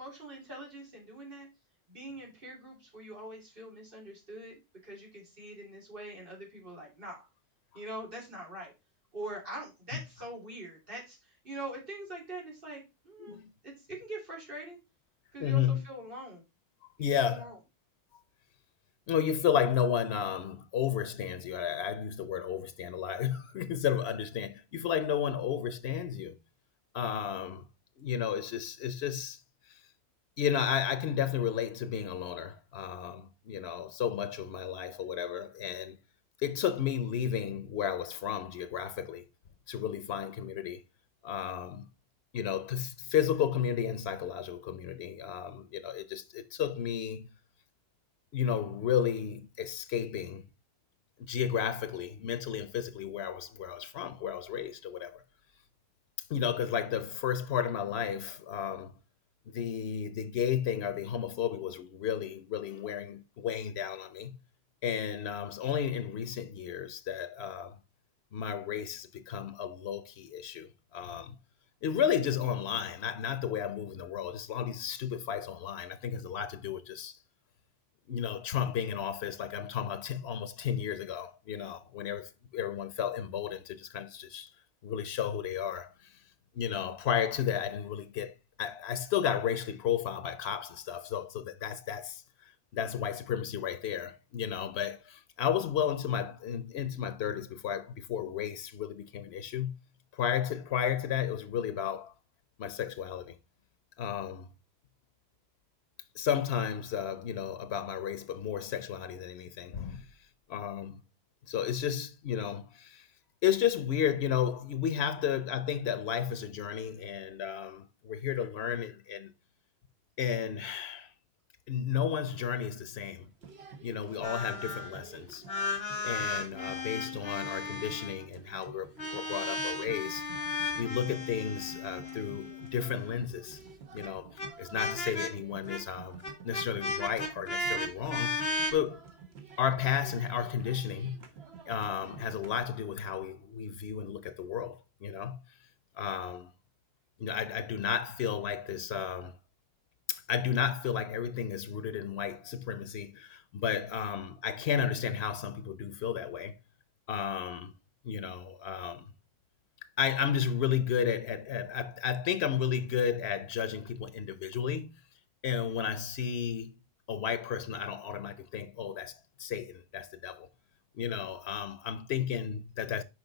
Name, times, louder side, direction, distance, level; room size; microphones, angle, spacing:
voice 1, 0.0-1.5 1.9-7.3 7.7-8.7 9.1-13.4 13.6-14.8 15.3-16.4 17.0-17.6, right 1 dB, 60° right, 3.0 m, -43 dB
voice 2, 13.2-13.5 15.4-15.8 17.0-17.5 19.1-26.4 26.9-27.6 28.0-29.4 30.4-36.0 36.4-39.2 39.7-40.8 41.2-41.9 42.3-47.3 48.3-50.5 51.2-55.2 56.3-58.9 59.5-64.4 64.8-67.8 68.3-71.4 71.8-77.2 78.1-84.5 84.8-85.9 86.5-92.2 92.7-99.7 100.1-102.1 102.6-103.4 104.0-104.5 106.1-110.0 110.5-111.0 111.5-113.1 113.4-119.3 120.2-121.1 121.7-123.3 123.8-125.4 126.0-130.2 130.8-133.6 133.9-136.2 136.4-138.3 138.7-139.0 139.6-141.2 141.7-145.4 146.0-146.5 147.2-149.4 150.1-156.6 157.1-157.7 158.0-159.1 160.0-164.9 165.4-166.7 167.1-170.5 171.0-173.0, left 8 dB, 90° left, 1.0 m, -33 dB
sound 1, 123.1-142.6, right 5 dB, 80° right, 1.3 m, -50 dB
sound 2, 124.2-125.1 125.3-128.3 129.0-133.2 134.0-134.1 134.4-134.5 134.7-135.3 135.7-135.8 136.2-138.7, left 3 dB, 70° left, 1.9 m, -35 dB
6.2 x 5.2 x 3.8 m
omnidirectional pair, 1.0 m